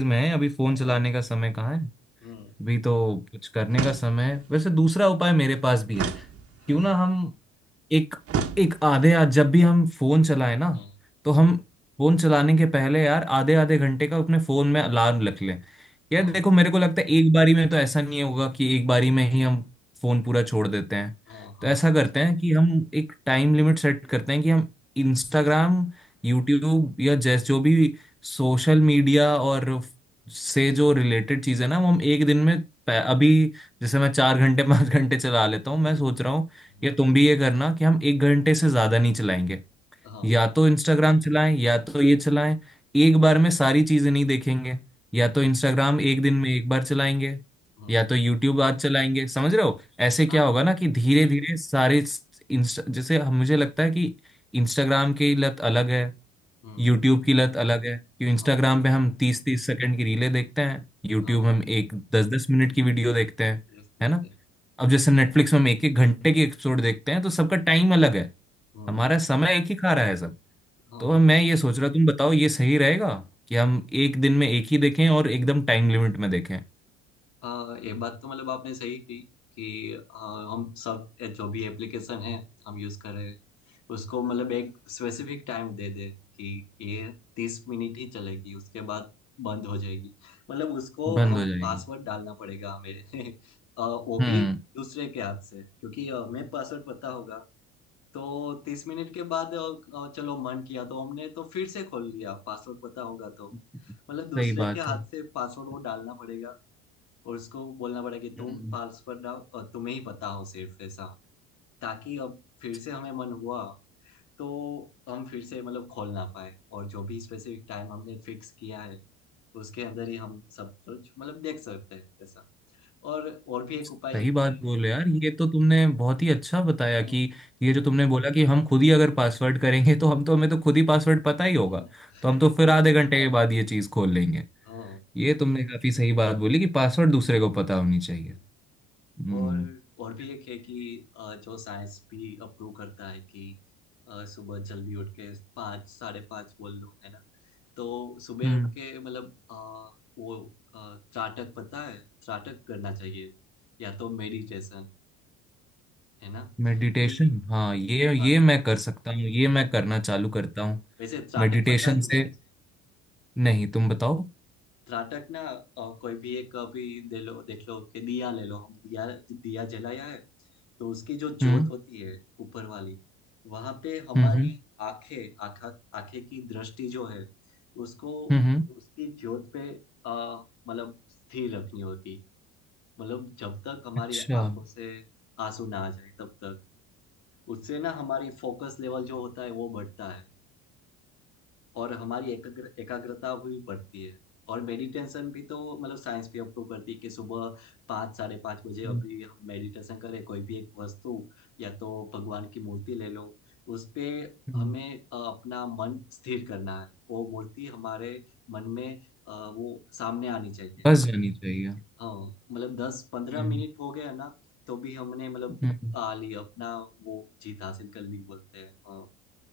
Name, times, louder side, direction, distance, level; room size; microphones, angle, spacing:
voice 1, 0.0-1.9 2.6-3.2 3.5-6.3 6.7-7.3 7.9-8.2 8.6-10.8 11.2-11.6 12.0-19.7 20.0-24.7 25.0-25.9 26.2-29.9 30.3-39.6 40.2-42.6 42.9-44.8 45.1-47.4 47.9-52.2 52.5-54.1 54.5-56.1 56.8-63.6 64.0-64.2 64.8-68.3 68.9-70.3 71.0-73.2 73.5-76.6 91.1-91.7 94.2-94.5 104.4-104.7 108.5-108.7 124.1-134.4 135.1-138.3 139.2-139.7 148.4-148.7 156.6-160.8 161.4-162.3 163.4-164.3 171.4-171.7 174.1-174.5 178.3-178.6 184.1-184.5 198.8-199.0 204.5-204.7 210.8-211.8 213.3-213.6 215.6-215.7, equal, ahead, 1.3 m, -22 dB
voice 2, 0.7-1.0 2.2-2.5 6.7-6.9 10.7-10.9 11.4-11.5 16.1-16.4 21.3-21.8 31.9-32.1 35.9-36.1 40.0-40.3 45.4-45.5 47.8-48.0 50.3-50.5 56.6-56.9 58.4-58.8 61.2-61.5 63.7-63.8 64.2-64.3 68.7-69.0 70.9-71.2 77.4-79.3 79.6-83.4 83.7-86.1 86.4-89.1 89.4-94.5 94.7-97.4 98.1-103.5 103.8-106.6 107.2-111.1 111.8-113.8 114.0-119.0 119.5-122.4 123.0-124.6 127.0-127.2 131.7-131.9 132.1-132.5 134.7-135.0 139.3-143.6 144.1-147.2 147.8-153.3 153.8-154.9 156.2-157.3 158.2-158.3 158.6-158.8 159.6-159.7 161.0-162.3 164.9-170.2 170.8-173.0 173.4-177.3 177.8-178.4 178.7-180.9 181.3-182.2 183.0-185.0 185.4-186.6 187.5-190.2 191.7-194.2 194.5-203.3 203.7-208.2 208.5-209.0 209.3-210.8 212.0-214.3 214.7-215.6 215.9-219.1, left 6 dB, 60° left, 3.8 m, -36 dB
sound 1, 3.7-4.5 5.9-6.9 8.3-9.1, right 6 dB, 45° right, 2.0 m, -31 dB
11.0 x 7.2 x 3.2 m
hypercardioid pair, 75°, 32 cm